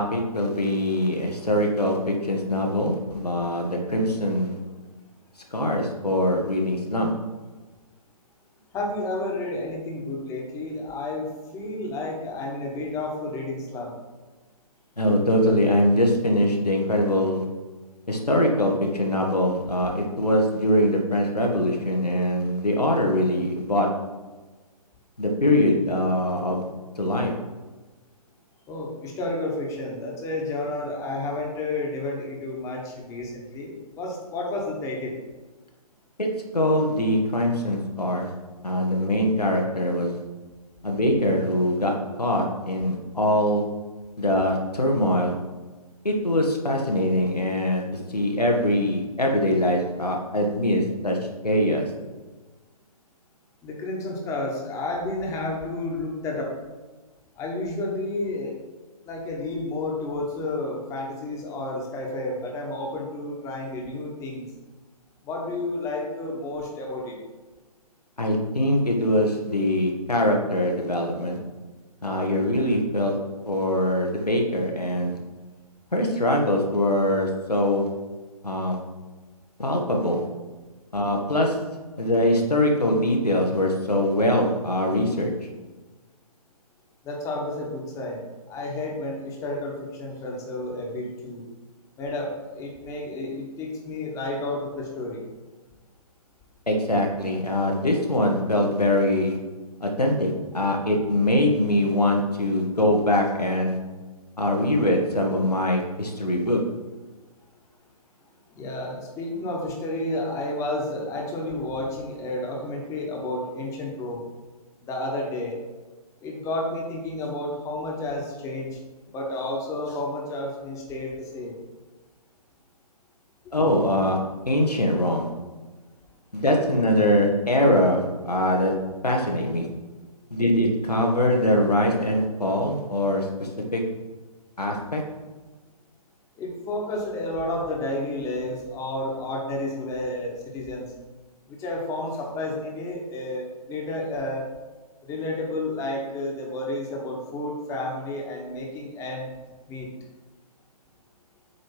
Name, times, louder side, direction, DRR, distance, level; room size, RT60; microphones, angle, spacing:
voice 1, 0.0-4.6 5.5-7.2 15.0-17.5 18.1-24.1 25.2-26.7 27.0-27.3 36.2-38.3 38.6-40.2 40.8-43.7 44.2-45.4 46.0-47.8 48.1-51.2 51.4-51.9 68.2-71.4 72.0-75.2 75.9-78.0 78.4-78.8 79.6-80.3 80.9-81.7 82.0-85.3 96.7-99.4 99.8-103.9 104.4-106.7 123.5-125.3 126.3-129.7 130.3-133.8 134.6-135.0, left 1 dB, 90° left, 1 dB, 1.5 m, -23 dB
voice 2, 8.7-11.3 11.5-13.9 28.7-35.1 53.6-56.5 57.4-58.5 59.0-64.4 65.2-67.2 87.0-91.4 92.0-95.2 108.5-114.2 114.8-115.6 116.2-118.7 119.1-121.6 136.4-140.9 141.5-144.4 145.1-149.3 149.7-149.9, left 2 dB, 15° left, -1 dB, 1.2 m, -31 dB
8.4 x 3.2 x 5.5 m, 1.2 s
figure-of-eight pair, 130°, 20 cm